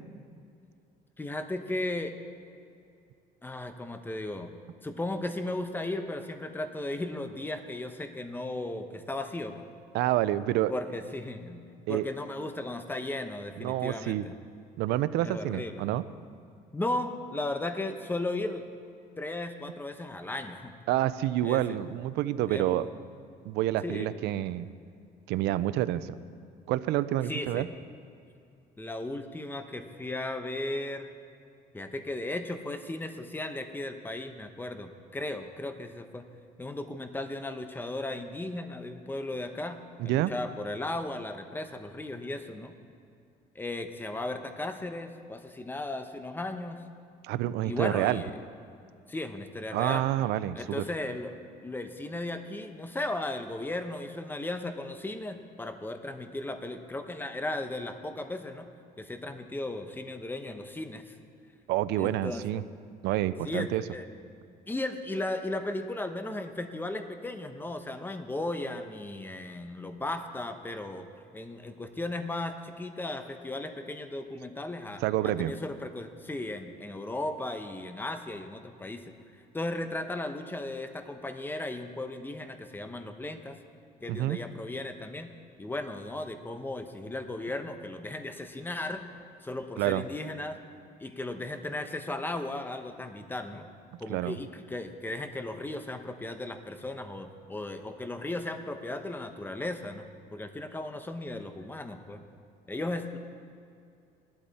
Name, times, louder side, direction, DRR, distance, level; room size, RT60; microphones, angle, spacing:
voice 1, 1.2-2.1 3.4-4.5 4.8-9.7 10.7-11.6 11.9-14.4 15.2-15.9 16.7-18.7 19.2-20.7 21.4-21.6 22.5-22.9 23.8-24.1 27.3-27.7 28.8-31.1 31.7-36.3 36.6-42.7 43.5-46.8 47.6-48.4 49.1-50.1 50.5-58.7 59.0-61.2 62.0-62.4 63.4-64.1 64.7-71.1 71.3-79.1 79.5-83.6 84.0-85.3 85.6-89.0 89.4-90.6 91.0-93.7 94.0-102.2 102.7-103.2, left 2 dB, 10° left, 7 dB, 1.0 m, -36 dB
voice 2, 9.9-10.7 11.9-12.1 13.6-14.2 14.8-16.0 20.9-22.9 23.5-24.7 25.3-26.2 26.7-27.7 40.0-40.3 47.2-48.2 49.7-50.8 61.7-62.6 63.0-63.8 75.0-75.5 84.1-84.4 89.8-90.0 93.9-94.4, right 14 dB, 85° right, 15 dB, 0.5 m, -28 dB
18.5 x 12.0 x 4.2 m, 2.5 s
cardioid pair, 110°, 17 cm